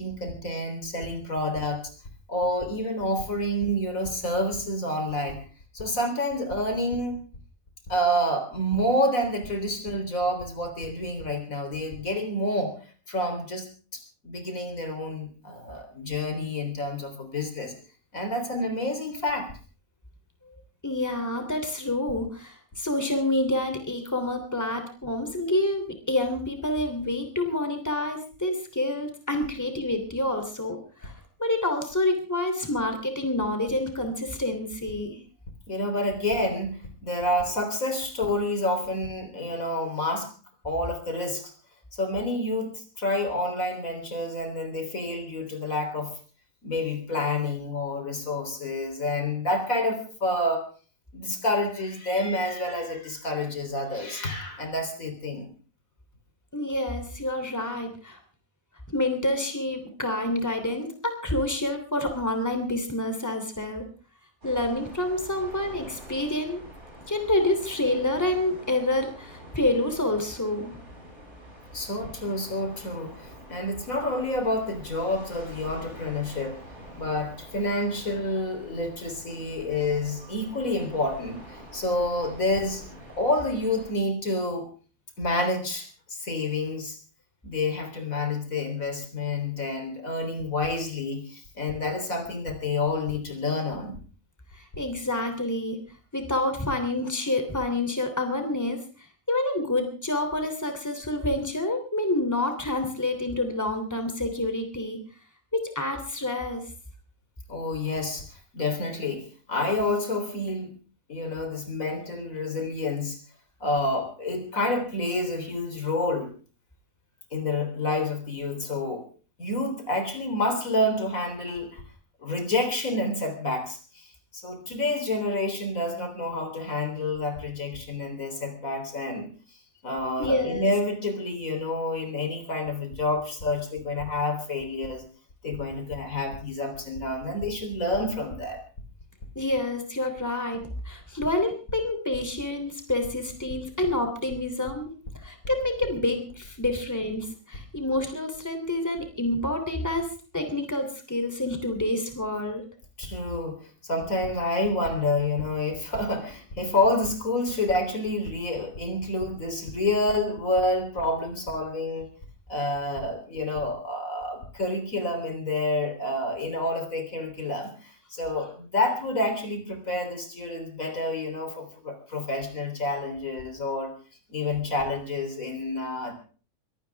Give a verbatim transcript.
content, selling products, or even offering, you know, services online. So sometimes earning uh, more than the traditional job is what they're doing right now. They're getting more from just beginning their own uh, journey in terms of a business. And that's an amazing fact. Yeah, that's true. Social media and e-commerce platforms give young people a way to monetize their skills and creativity also. But it also requires marketing knowledge and consistency. You know, but again, there are success stories often, you know, mask all of the risks. So many youth try online ventures and then they fail due to the lack of maybe planning or resources, and that kind of uh, discourages them as well as it discourages others. And that's the thing. Yes, you're right. Mentorship and guidance are crucial for online business as well. Learning from someone experienced can reduce failure and error failures also. So true, so true. And it's not only about the jobs or the entrepreneurship, but financial literacy is equally important. So there's all the youth need to manage savings, they have to manage their investment and earning wisely, and that is something that they all need to learn on. Exactly. Without financial financial awareness, even a good job or a successful venture may not translate into long-term security, which adds stress. Oh, yes, definitely. I also feel, you know, this mental resilience, uh, it kind of plays a huge role in the lives of the youth. So, youth actually must learn to handle rejection and setbacks. So, today's generation does not know how to handle that rejection and their setbacks, and uh, Yes. inevitably, you know, in any kind of a job search, they're going to have failures, they're going to have these ups and downs, and they should learn from that. Yes, you're right. Developing patience, persistence, and optimism can make a big difference. Emotional strength is as important as technical skills in today's world. True. Sometimes I wonder, you know, if if all the schools should actually re- include this real world problem solving, uh, you know, uh, curriculum in their uh, in all of their curriculum. So that would actually prepare the students better, you know, for pro- professional challenges or even challenges in uh,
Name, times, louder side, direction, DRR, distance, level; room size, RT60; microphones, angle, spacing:
voice 1, 0.0-1.8 2.3-5.4 5.7-7.2 7.9-12.7 13.1-17.7 18.1-19.5 35.7-40.3 40.6-41.5 41.9-46.1 46.6-50.7 51.1-55.5 71.7-76.6 77.0-84.7 85.2-87.0 87.4-94.0 107.5-109.2 109.5-110.7 111.1-113.2 113.6-116.3 117.3-119.1 119.4-121.8 122.2-124.1 124.3-129.3 129.8-135.0 135.4-138.6 153.0-153.6 153.9-162.1 162.5-173.9 174.3-176.1, left 1 dB, 70° left, 6 dB, 4.2 m, -28 dB
voice 2, 20.8-31.1 31.4-35.2 56.5-58.2 58.9-63.9 64.4-66.6 67.1-70.7 94.8-95.8 96.1-98.8 99.3-105.0 105.5-106.6 130.2-130.6 139.3-140.6 140.8-144.9 145.2-152.6, left 1 dB, 10° left, 6 dB, 3.1 m, -28 dB
sound 1, 64.4-83.9, equal, 50° right, 7.2 m, -46 dB
23.0 x 17.5 x 3.5 m, 0.38 s
omnidirectional pair, 1.5 m